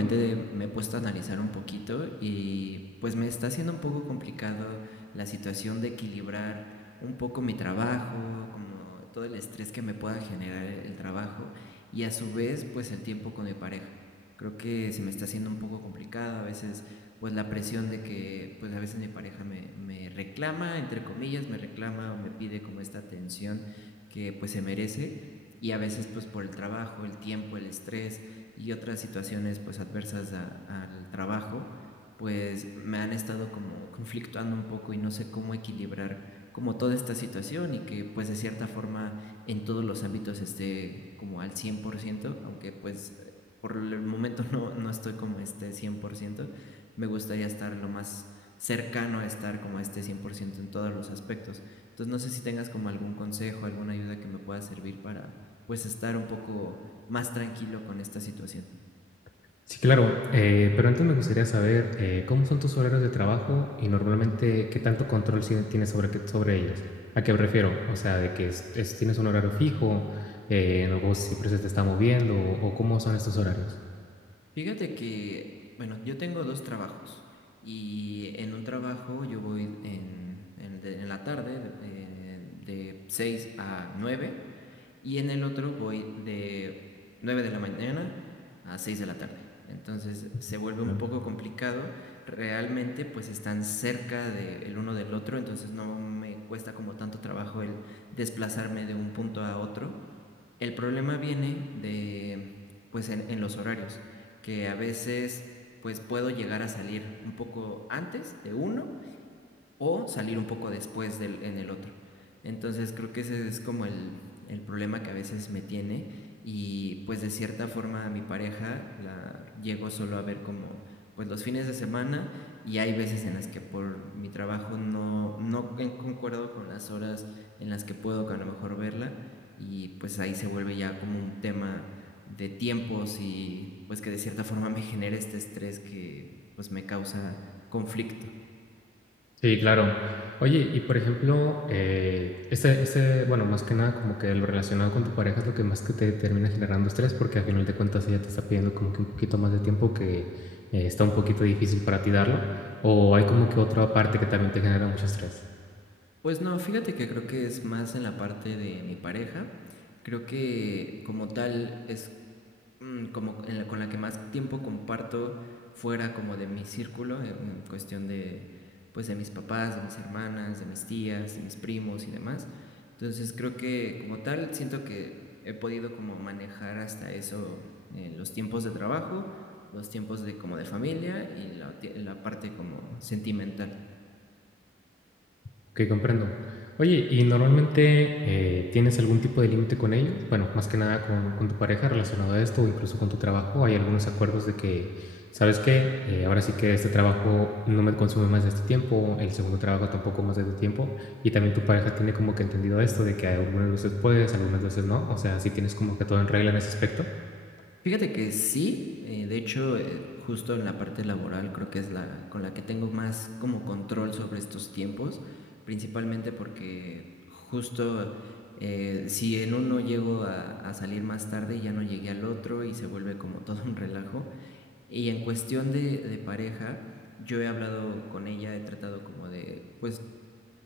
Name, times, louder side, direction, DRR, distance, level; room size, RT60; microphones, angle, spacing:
voice 1, 0.0-6.6 7.0-14.0 14.4-25.1 25.6-31.7 32.2-36.1 36.5-43.3 43.6-48.2 48.6-51.6 52.0-55.3 55.7-56.8 57.1-58.7 74.6-75.4 75.8-77.2 77.6-84.3 85.0-86.7 87.2-88.1 88.6-89.3 89.6-99.9 100.6-102.5 102.9-104.0 104.4-105.4 105.8-108.9 109.8-111.9 112.4-120.8 121.2-127.2 127.6-129.1 129.6-131.8 132.3-136.3 136.6-137.4 137.7-138.3 156.2-162.1 162.8-165.3 165.8-168.4 168.9-172.7 173.0-175.1 175.4-177.6 177.9-179.2 179.7-183.7 207.8-217.0 217.3-226.8 227.2-230.0, left 2 dB, 80° left, 8 dB, 0.7 m, -34 dB
voice 2, 59.7-66.8 67.2-73.7 90.9-91.0 139.4-152.4 152.8-155.3 185.8-186.3 186.8-207.1, left 2 dB, 50° left, 3 dB, 0.5 m, -24 dB
18.5 x 7.4 x 5.1 m, 2.2 s
head